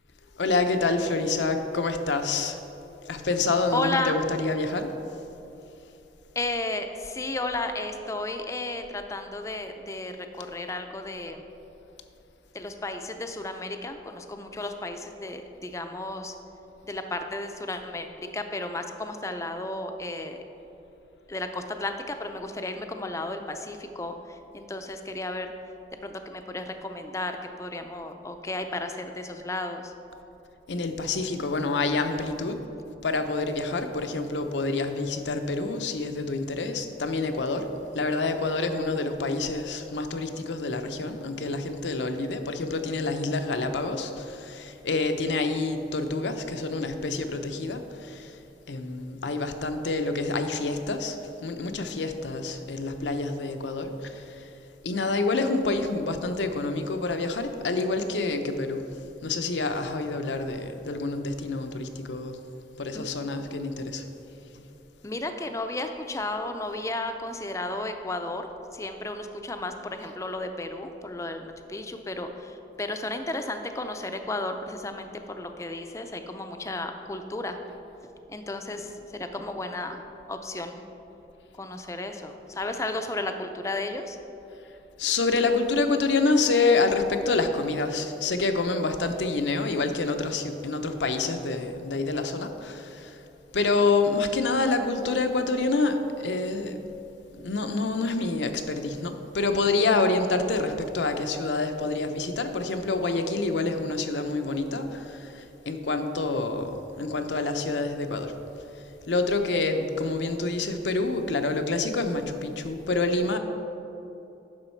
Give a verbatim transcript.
Hola, ¿qué tal, Florisa? ¿Cómo estás? ¿Has pensado en dónde te Hola, gustaría viajar? eh, sí, hola, estoy eh, tratando de, de recorrer algo de, de los países de Sudamérica. Conozco mucho los países de, digamos, de la parte de Sudamérica, pero más como hasta el lado eh, de la costa atlántica, pero me gustaría irme como al lado del Pacífico. Entonces quería ver de pronto qué me podrías recomendar, qué podríamos o qué hay para hacer de esos lados. En el Pacífico, bueno, hay amplitud para poder viajar. Por ejemplo, podrías visitar Perú si es de tu interés. También Ecuador. La verdad, Ecuador es uno de los países más turísticos de la región, aunque la gente lo olvide. Por ejemplo, tiene las Islas Galápagos. Eh, tiene ahí tortugas, que son una especie protegida. Eh, hay bastante, lo que es- hay fiestas, mu- muchas fiestas en las playas de Ecuador. Y nada, igual es un país bastante económico para viajar, al igual que, que Perú. No sé si has oído hablar de, de algunos destinos turísticos por esas zonas que te interesan. Mira que no había escuchado, no había considerado Ecuador. Siempre uno escucha más, por ejemplo, lo de Perú, por lo del Machu Picchu, pero, pero suena interesante conocer Ecuador precisamente por lo que dices. Hay como mucha cultura. Entonces sería como buena opción conocer eso. ¿Sabes algo sobre la cultura de ellos? Sobre la cultura ecuatoriana sé al respecto de las comidas. Sé que comen bastante guineo, igual que en otros, en otros países de, de ahí de la zona. Pero más que nada la cultura ecuatoriana eh, no, no, no es mi expertise, ¿no? Pero podría orientarte respecto a qué ciudades podrías visitar. Por ejemplo, Guayaquil igual es una ciudad muy bonita en cuanto, en cuanto a las ciudades de Ecuador. Lo otro que, como bien tú dices, Perú, claro, lo clásico es Machu Picchu, pero Lima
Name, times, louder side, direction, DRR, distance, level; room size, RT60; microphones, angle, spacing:
voice 1, 0.3-2.6 3.0-4.9 30.7-32.6 33.0-48.4 48.7-54.5 54.8-58.8 59.2-62.4 62.8-64.1 64.5-64.7 85.0-93.2 93.5-96.8 97.3-108.3 109.1-113.4, left 3 dB, 85° left, 7 dB, 0.7 m, -27 dB
voice 2, 3.7-4.2 6.4-11.4 12.5-16.3 16.8-20.4 21.3-25.5 26.0-29.9 62.9-63.1 65.0-77.6 78.3-80.0 80.3-80.8 81.6-84.2, left 2 dB, 15° left, 6 dB, 0.4 m, -33 dB
9.7 x 6.3 x 4.5 m, 2.9 s
head